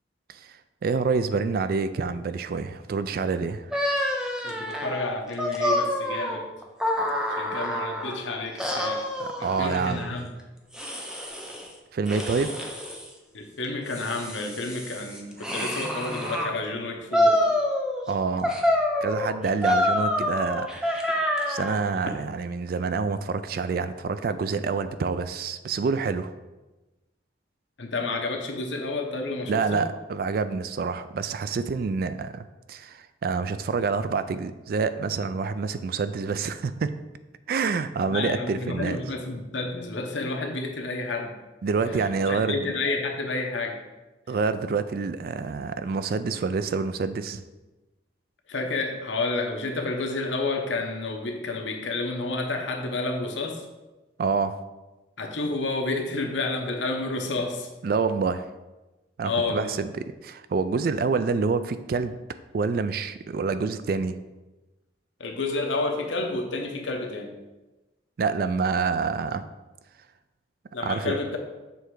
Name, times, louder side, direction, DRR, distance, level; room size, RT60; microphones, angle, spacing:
voice 1, 0.3-3.7 9.2-10.1 11.9-12.7 18.1-18.6 19.0-21.1 21.5-26.3 29.5-36.9 37.5-39.0 41.6-42.7 44.3-47.4 54.2-54.6 57.8-58.5 59.2-62.2 62.5-64.2 68.2-69.4 70.8-71.2, right 4 dB, 50° right, 12 dB, 0.3 m, -27 dB
sound 1, 3.7-8.2 8.6-10.1 10.7-11.7 12.1-13.1 13.6-16.5 17.1-18.1 18.4-21.9, left 1 dB, 5° right, 0.5 m, -27 dB
voice 2, 4.4-6.4 7.3-9.1 9.4-10.3 13.3-17.4 27.8-29.8 38.1-41.3 41.9-42.0 42.3-43.8 48.5-53.6 55.2-57.7 59.2-59.7 65.2-67.3 70.7-71.4, left 3 dB, 80° left, 3 dB, 0.9 m, -30 dB
6.8 x 3.3 x 4.7 m, 1.1 s
head